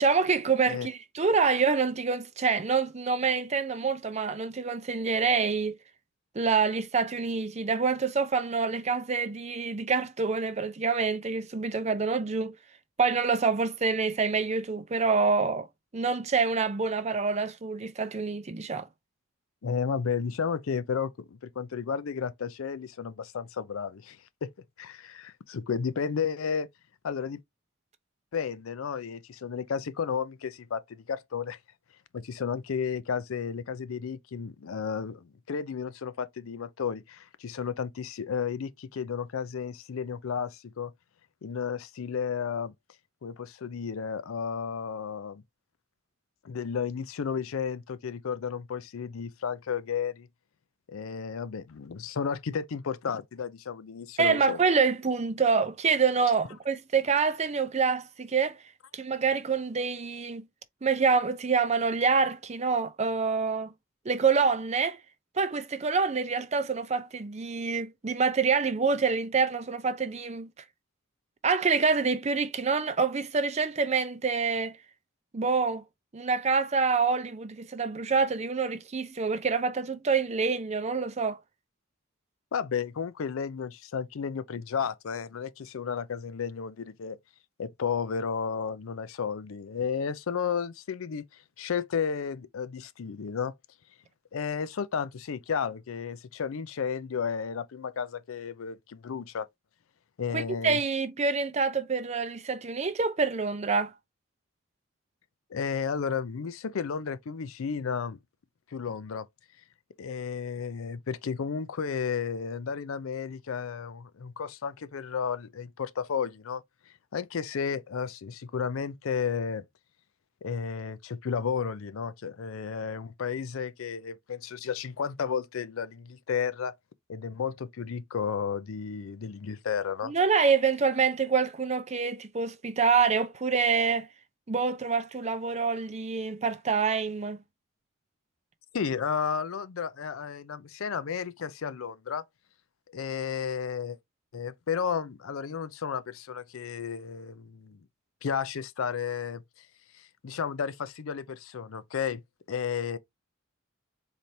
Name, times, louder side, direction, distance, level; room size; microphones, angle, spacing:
voice 1, 0.0-5.8 6.3-12.6 13.0-15.7 15.9-18.9 54.2-58.6 58.9-60.4 60.8-63.7 64.1-65.0 65.4-70.5 71.4-74.8 75.3-75.8 76.1-81.4 100.3-103.9 130.0-134.1 134.5-137.4, right 5 dB, 30° right, 0.5 m, -26 dB
voice 2, 19.6-24.5 24.8-26.7 27.0-27.4 28.3-31.6 32.1-40.9 41.4-42.7 43.2-45.4 46.4-50.3 50.9-54.6 82.5-87.2 87.6-91.3 91.6-93.5 94.3-99.5 100.2-100.8 105.5-108.2 108.7-109.3 110.0-116.6 117.1-119.6 120.4-126.7 127.1-130.1 138.7-142.2 142.9-144.0 144.3-147.8 148.2-149.4 150.0-152.2 152.5-153.0, left 6 dB, 80° left, 0.5 m, -32 dB
4.2 x 3.3 x 2.6 m
head